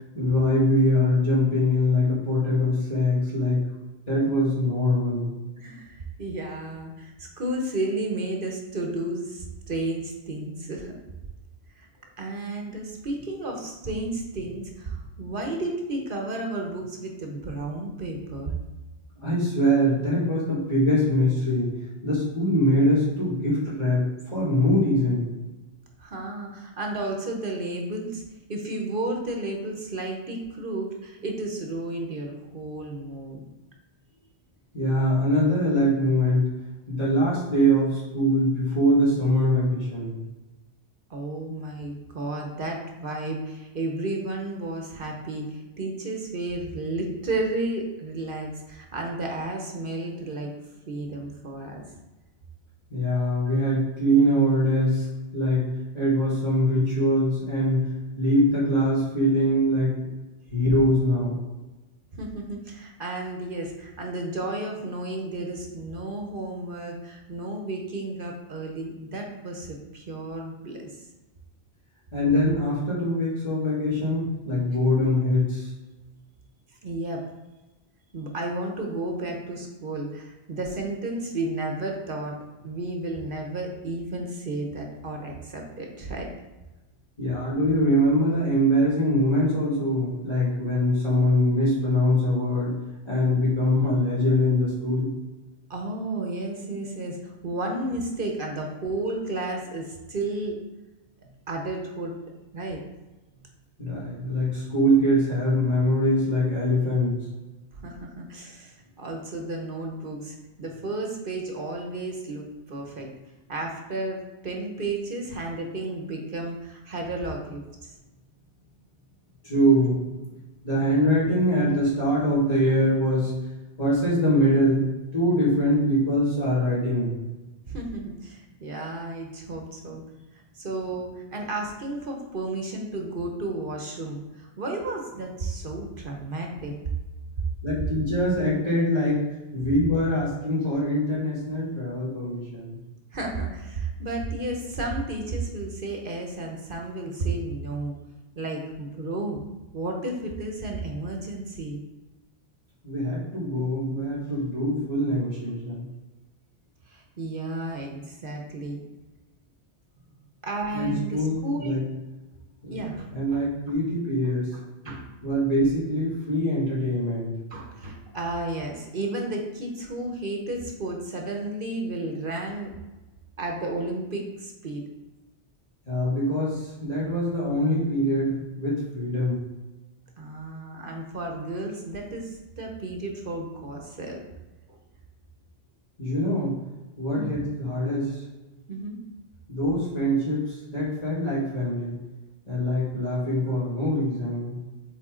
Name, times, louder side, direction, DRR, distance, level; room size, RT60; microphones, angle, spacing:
voice 1, 0.1-3.6 4.1-5.3 19.2-21.7 22.0-25.3 34.7-36.5 36.9-40.1 52.9-55.1 55.3-55.7 55.9-60.0 60.5-61.4 72.1-75.7 87.2-92.7 93.0-95.1 103.8-107.2 119.4-120.0 120.6-123.3 123.8-124.8 125.1-127.1 137.6-139.2 139.5-142.8 152.8-155.9 160.7-161.9 162.6-162.8 163.1-164.5 164.8-164.9 165.2-167.3 175.9-179.4 186.0-186.6 187.0-188.2 189.5-192.0 192.5-194.6, equal, 35° left, -10 dB, 2.3 m, -23 dB
voice 2, 5.6-10.9 11.8-11.9 12.2-18.6 26.0-28.2 28.5-33.4 41.1-50.5 50.9-51.8 62.1-70.9 76.8-77.2 78.1-82.4 82.6-86.3 95.7-100.6 101.5-102.2 102.5-102.8 107.8-113.1 113.5-117.9 127.7-130.0 130.5-136.7 143.1-148.0 148.4-149.4 149.7-151.8 156.9-158.8 160.4-161.8 162.7-163.4 164.8-165.1 167.5-172.7 173.4-174.8 180.2-184.2 184.7-184.8 187.1-187.4 188.7-189.0, right 2 dB, 55° right, 1 dB, 1.1 m, -32 dB
8.1 x 3.7 x 3.8 m, 1.1 s
omnidirectional pair, 1.1 m